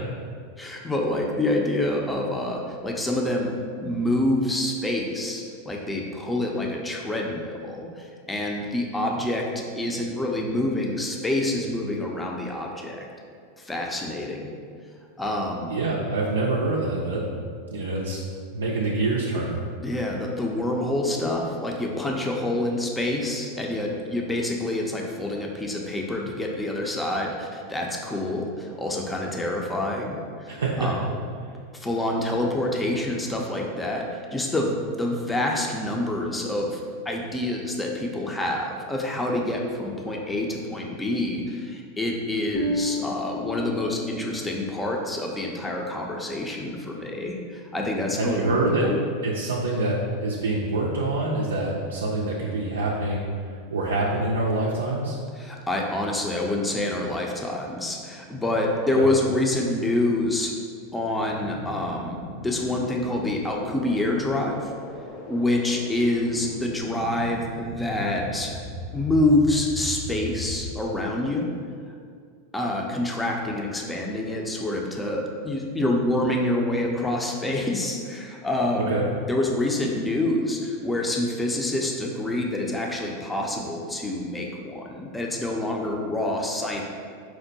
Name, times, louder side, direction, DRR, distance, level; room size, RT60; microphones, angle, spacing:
voice 1, 0.6-3.5 3.8-13.1 13.6-14.5 15.2-15.8 19.8-31.0 31.7-36.8 37.1-49.0 55.3-60.5 60.9-62.2 62.4-64.7 65.3-68.5 68.9-71.5 72.5-79.0 79.3-86.8, left 1 dB, 10° left, 0 dB, 0.5 m, -27 dB
voice 2, 15.7-17.2 17.7-18.2 18.5-19.6 30.5-30.9 48.1-48.9 49.2-50.0 50.2-53.3 53.7-55.2 59.0-59.1 78.8-79.0, right 2 dB, 90° right, -4 dB, 0.4 m, -25 dB
Bass guitar, 42.5-45.0, left 1 dB, 80° left, 0.4 m, -31 dB
sound 1, 61.3-70.7, left 1 dB, 50° left, 0.8 m, -38 dB
4.5 x 2.1 x 4.0 m, 2.1 s
hypercardioid pair, 100°, 0 cm